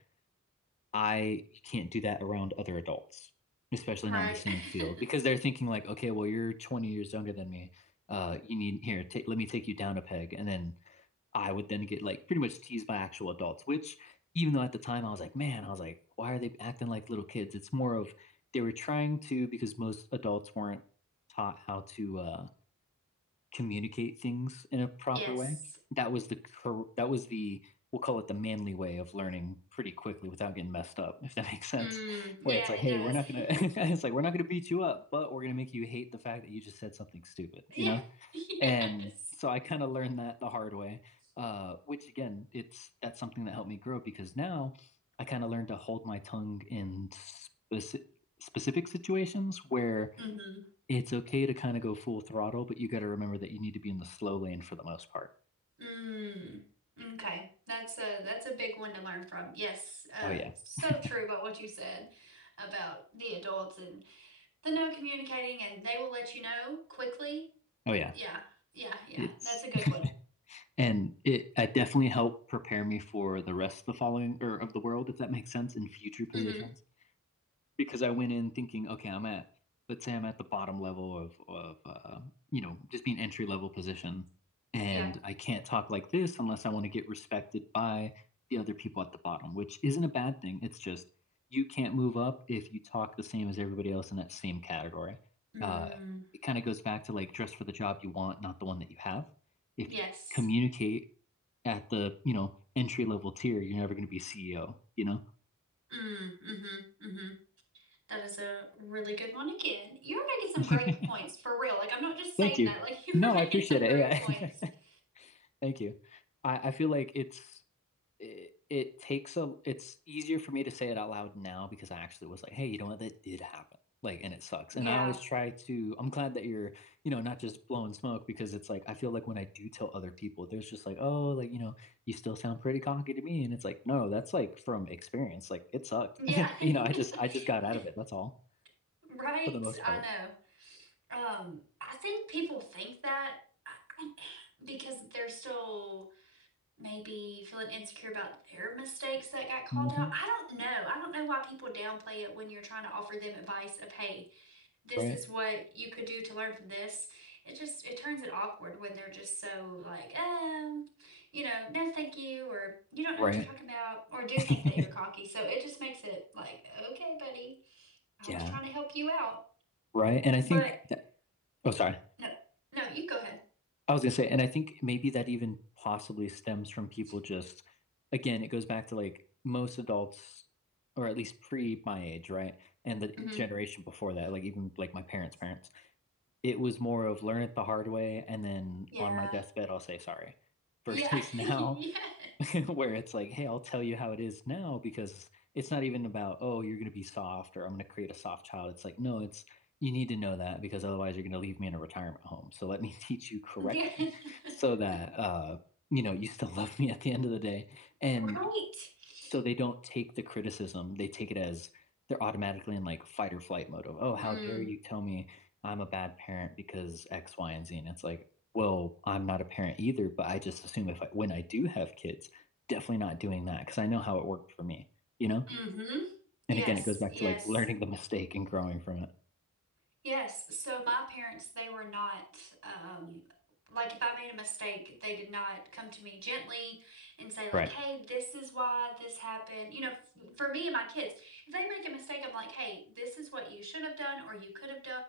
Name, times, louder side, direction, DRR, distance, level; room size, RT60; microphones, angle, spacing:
voice 1, 0.9-3.3 3.7-7.7 8.1-11.0 11.3-20.8 21.3-22.5 23.5-25.6 25.9-26.3 26.5-27.6 27.9-38.0 38.6-39.1 39.4-41.0 41.4-44.7 45.3-48.0 48.4-50.1 50.9-55.3 60.2-60.5 67.9-68.1 69.2-69.3 69.7-69.9 70.5-76.7 77.9-79.4 80.0-84.2 84.7-88.1 88.5-91.0 91.5-95.2 95.6-96.0 96.4-99.2 99.8-99.9 100.3-101.0 101.6-102.5 102.8-105.2 110.6-110.8 112.4-112.7 113.1-114.5 115.2-115.3 115.6-117.6 118.2-123.6 124.0-138.3 139.5-140.0 149.7-150.1 155.0-155.2 163.2-163.4 164.4-164.9 168.2-168.6 169.9-170.6 171.6-172.0 173.9-177.5 178.1-179.1 179.4-180.4 181.0-182.5 182.8-185.8 186.4-190.3 190.9-191.7 192.4-195.3 195.6-203.7 204.6-205.6 205.9-208.4 209.3-211.7 212.1-218.2 218.5-222.4 222.7-224.8 225.2-225.4 226.5-229.1 237.5-237.7, left 3 dB, 30° left, 10 dB, 0.6 m, -35 dB
voice 2, 4.0-4.9 25.1-25.3 31.8-33.4 37.7-38.0 38.3-38.7 50.2-50.6 55.8-56.6 57.0-67.4 68.1-68.4 68.7-70.1 76.3-76.6 84.9-85.1 95.5-96.2 99.9-100.4 105.9-107.3 108.1-114.4 124.7-125.1 136.2-136.7 137.3-137.8 139.1-140.3 140.6-143.4 143.6-146.0 146.3-146.5 146.8-169.4 170.4-170.7 172.2-172.3 172.7-173.4 183.2-183.4 188.9-189.4 190.9-192.3 203.6-204.6 208.1-209.3 214.2-214.7 225.5-226.1 226.5-226.8 227.1-227.4 230.0-233.2 233.7-245.0, right 2 dB, 65° right, 4 dB, 4.8 m, -38 dB
9.4 x 8.7 x 5.2 m, 0.39 s
head